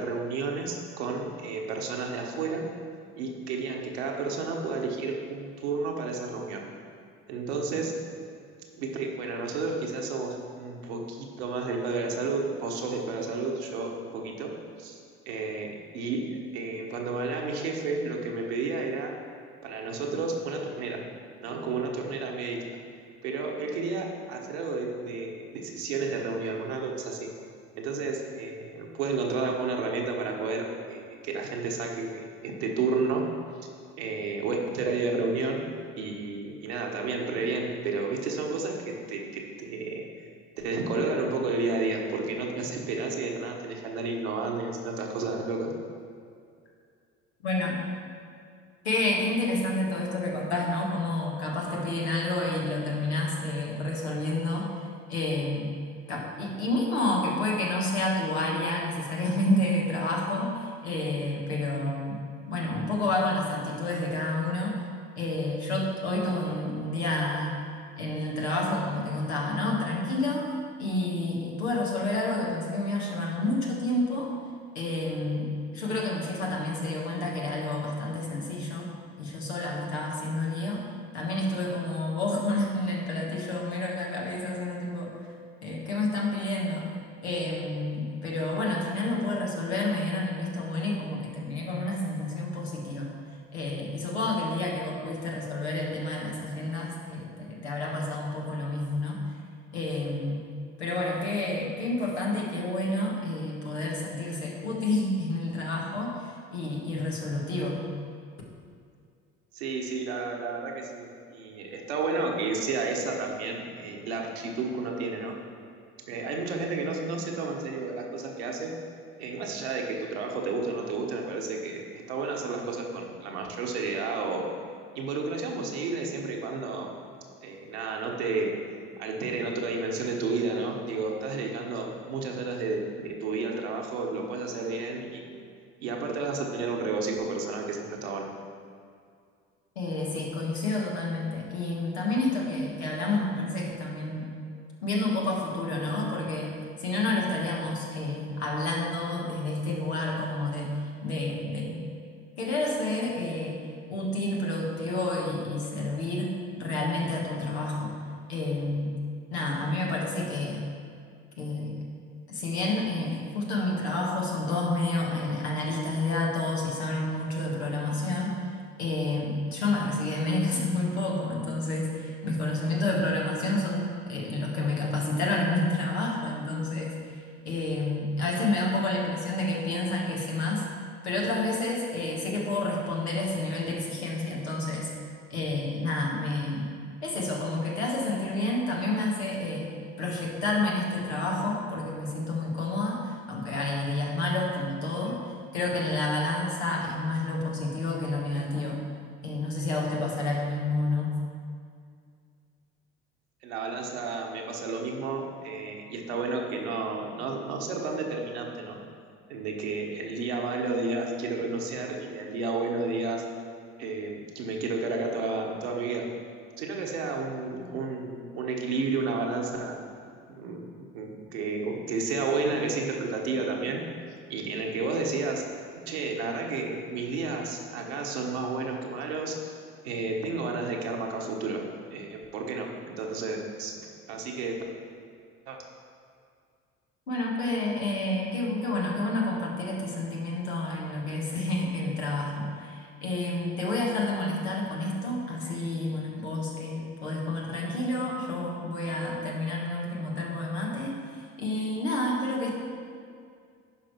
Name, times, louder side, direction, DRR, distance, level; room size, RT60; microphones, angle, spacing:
voice 1, 0.0-2.6 3.2-6.6 7.3-7.9 8.8-14.5 14.8-15.0 15.3-16.3 16.5-19.1 19.6-21.0 21.4-22.6 23.2-27.3 27.7-33.2 34.0-35.6 36.0-40.0 40.6-45.7 109.5-115.3 116.1-118.7 119.2-121.8 122.1-124.5 124.9-126.9 127.4-128.5 129.0-135.4 135.8-138.3 203.4-208.8 209.3-213.2 213.8-216.1 216.6-219.8 220.3-223.8 224.3-225.4 225.9-229.5 229.8-231.6 231.9-233.8 234.1-234.5 235.5-235.6, right 3 dB, 80° right, 1 dB, 1.1 m, -31 dB
voice 2, 47.4-47.8 48.8-54.7 55.1-55.7 56.1-62.2 62.5-64.7 65.2-67.6 68.0-70.5 70.8-74.3 74.7-78.9 79.2-80.8 81.1-85.1 85.6-86.9 87.2-93.1 93.5-99.2 99.7-100.5 100.8-107.8 139.7-144.3 144.8-146.5 146.8-150.7 151.0-151.9 152.4-153.6 153.9-158.0 158.3-159.0 159.3-160.7 161.4-161.8 162.3-168.4 168.8-177.2 177.4-180.6 181.0-184.9 185.3-186.7 187.0-189.7 190.0-195.2 195.5-198.8 199.2-201.1 237.1-252.5, left 2 dB, 90° left, -1 dB, 1.3 m, -29 dB
11.0 x 4.8 x 4.5 m, 2.3 s
hypercardioid pair, 60°, 32 cm